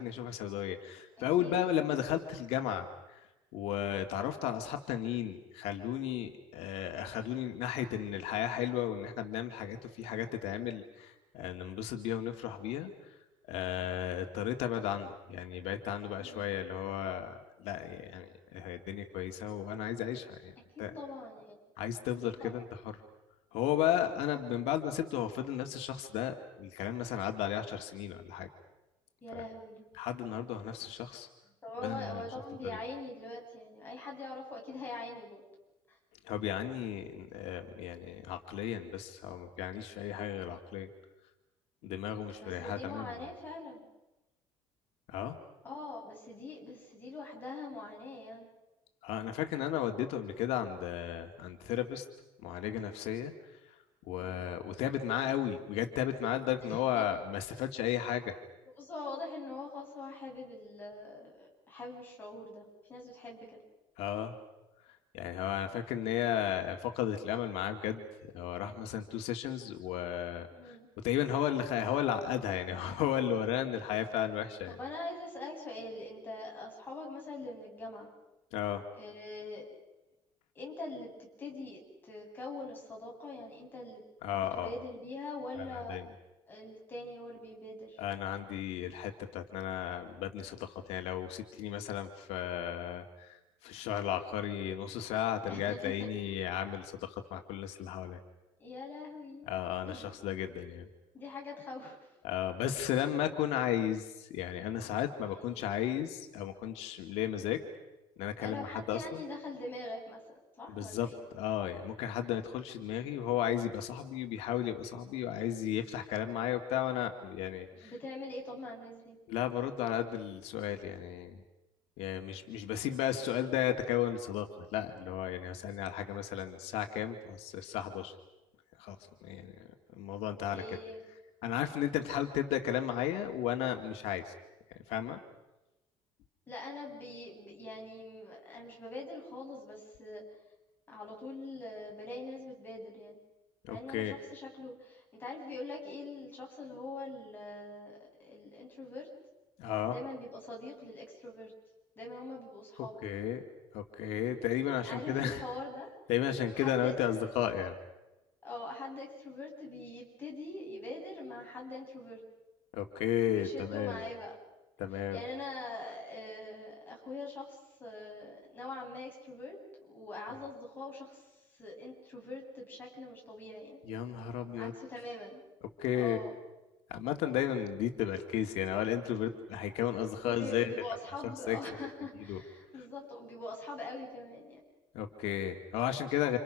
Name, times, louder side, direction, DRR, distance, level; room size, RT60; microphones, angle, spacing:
voice 1, 0.0-3.3 3.5-13.2 13.5-20.5 20.8-20.9 21.8-22.8 23.5-28.5 29.3-29.4 29.9-31.3 31.8-32.2 32.6-32.8 36.2-40.9 41.8-43.2 45.1-45.4 49.0-52.1 52.4-53.8 54.1-58.3 64.0-64.3 64.8-68.0 68.3-70.8 71.0-74.8 78.5-78.8 84.2-84.7 85.6-86.1 88.0-98.2 99.5-100.9 102.2-107.6 108.2-109.2 110.7-111.1 111.3-117.9 119.3-121.4 122.0-128.2 128.8-130.8 131.4-134.3 134.9-135.2 143.6-144.2 149.6-150.0 153.0-153.4 153.7-155.4 156.1-157.7 162.7-164.0 164.8-165.2 173.9-174.7 175.8-176.2 176.9-181.0 181.5-181.6 182.3-182.4 182.7-182.9 184.9-186.4, left 11 dB, 80° left, 5 dB, 2.2 m, -34 dB
voice 2, 16.1-16.6 20.7-21.4 22.4-22.6 29.2-29.8 31.6-35.4 35.9-36.0 42.4-43.9 45.6-48.5 54.2-54.5 56.6-56.8 58.8-63.6 70.5-70.9 74.7-78.1 78.9-79.8 80.5-81.1 81.4-84.0 84.3-86.0 86.5-88.0 95.5-96.1 98.6-99.6 99.8-100.1 101.1-102.0 102.8-103.1 105.3-105.7 108.4-110.2 110.6-111.2 117.7-119.2 123.1-123.3 130.5-131.0 136.5-140.2 140.9-143.2 143.7-149.1 149.9-151.5 152.0-153.0 154.8-155.9 156.5-157.2 158.4-162.2 163.3-164.4 165.1-173.8 174.6-175.4 175.9-176.3 180.2-184.6, left 2 dB, 20° left, -1 dB, 7.8 m, -43 dB
30.0 x 28.0 x 6.3 m, 1.0 s
cardioid pair, 165°, 10 cm